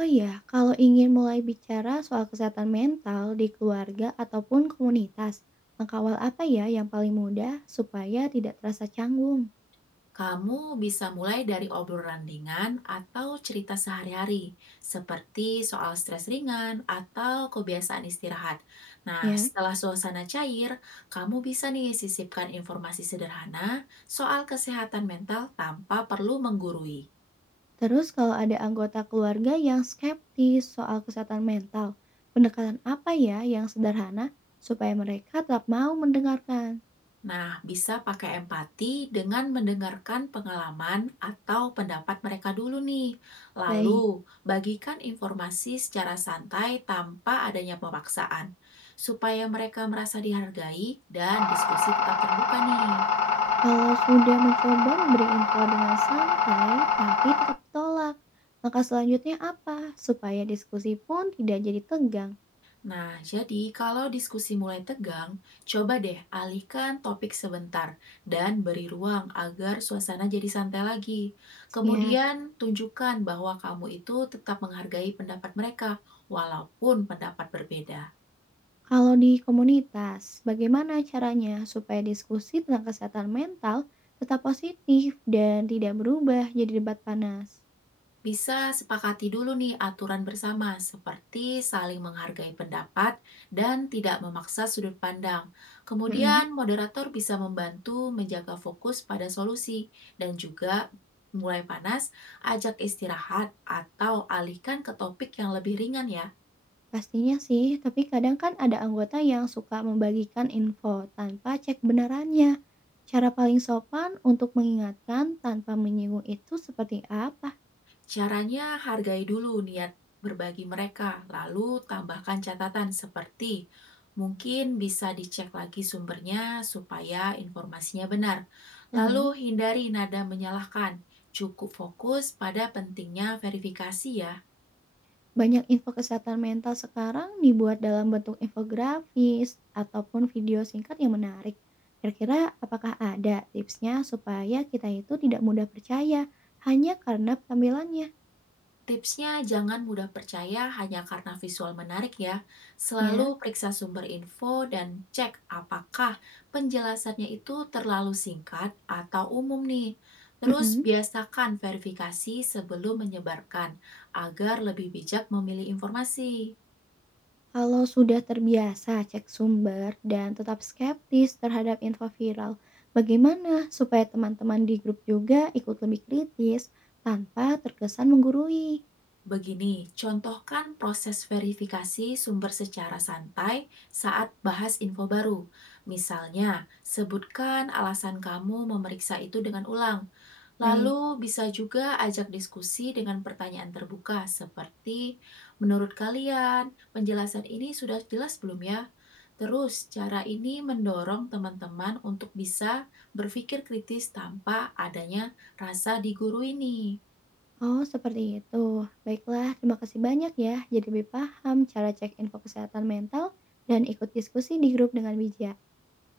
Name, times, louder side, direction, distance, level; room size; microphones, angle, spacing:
voice 1, 0.0-5.4 5.8-9.5 19.2-19.5 27.8-31.9 32.4-34.3 34.7-36.8 43.7-44.0 53.6-57.4 57.7-58.1 58.6-62.3 71.8-72.1 78.9-83.8 84.3-87.5 96.1-96.4 106.9-112.6 113.1-116.6 116.9-117.5 128.9-129.3 135.4-141.5 142.0-142.5 142.8-146.3 146.6-148.1 153.0-153.3 160.5-160.8 167.5-172.5 172.9-176.7 177.1-178.8 190.6-190.9 207.6-211.9 212.2-212.3 212.6-213.3 213.7-215.5, right 1 dB, 5° right, 0.3 m, -26 dB
voice 2, 10.1-27.0 37.2-44.2 44.4-53.1 62.8-76.0 76.3-78.1 88.2-98.6 98.8-100.9 101.3-106.3 118.1-119.9 120.2-131.0 131.3-134.4 148.9-166.5 179.3-186.6 186.9-198.9 199.1-207.0, left 3 dB, 60° left, 1.3 m, -31 dB
sound 1, 51.3-57.5, left 6 dB, 30° left, 0.7 m, -24 dB
3.4 x 2.3 x 3.6 m
head